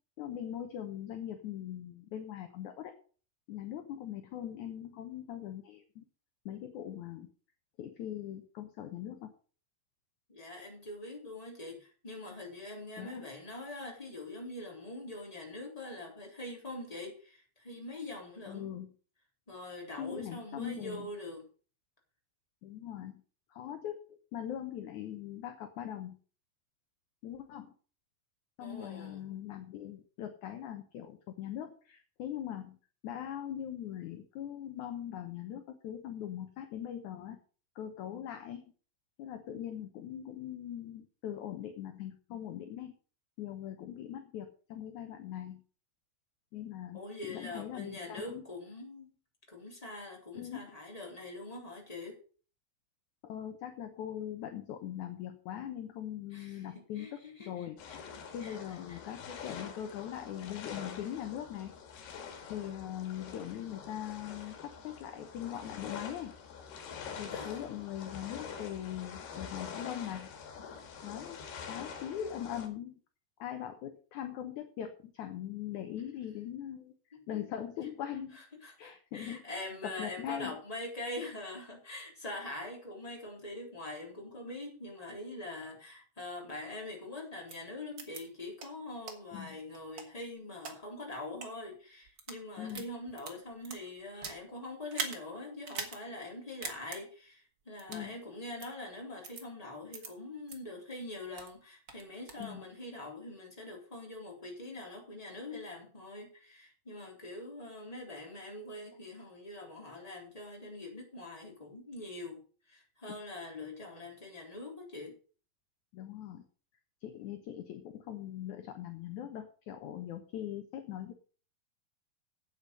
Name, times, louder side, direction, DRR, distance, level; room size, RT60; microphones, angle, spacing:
voice 1, 0.2-2.9 3.5-6.0 6.5-7.3 7.8-9.3 13.0-13.3 18.5-18.9 20.0-21.1 22.6-23.2 23.5-26.2 27.2-27.7 28.6-32.8 33.0-37.4 37.8-38.6 39.2-42.9 43.4-45.6 46.5-47.0 47.3-48.4 50.4-50.7 53.2-57.8 58.3-61.7 62.5-64.6 64.8-66.3 67.2-70.3 71.0-71.4 71.7-72.9 73.4-76.9 77.3-78.4 78.8-79.4 79.8-80.6 89.3-89.6 92.6-92.9 97.9-98.2 102.4-102.6 115.9-116.4 117.0-121.1, left 10 dB, 65° left, 7 dB, 2.0 m, -41 dB
voice 2, 10.3-18.7 19.5-21.5 28.6-29.4 46.9-49.1 49.5-52.2 56.3-58.0 58.4-59.0 67.2-67.8 77.1-77.4 78.3-112.4 112.7-115.1, left 2 dB, 10° left, -1 dB, 3.5 m, -44 dB
sound 1, 57.8-72.7, left 6 dB, 85° left, 3.9 m, -45 dB
sound 2, 87.5-87.6 88.0-88.2 88.6-88.7 89.1-89.2 89.7-90.7 91.3-91.5 92.0-92.4 92.7-94.4 94.9-95.2 95.6-96.0 96.3-96.4 96.6-97.0 97.8-98.1 98.6-98.7 99.2-99.4 99.9-100.1 100.5-100.6 101.0-101.5 101.9-102.4, right 5 dB, 40° right, 1.7 m, -41 dB
8.9 x 8.5 x 6.5 m, 0.39 s
omnidirectional pair, 4.4 m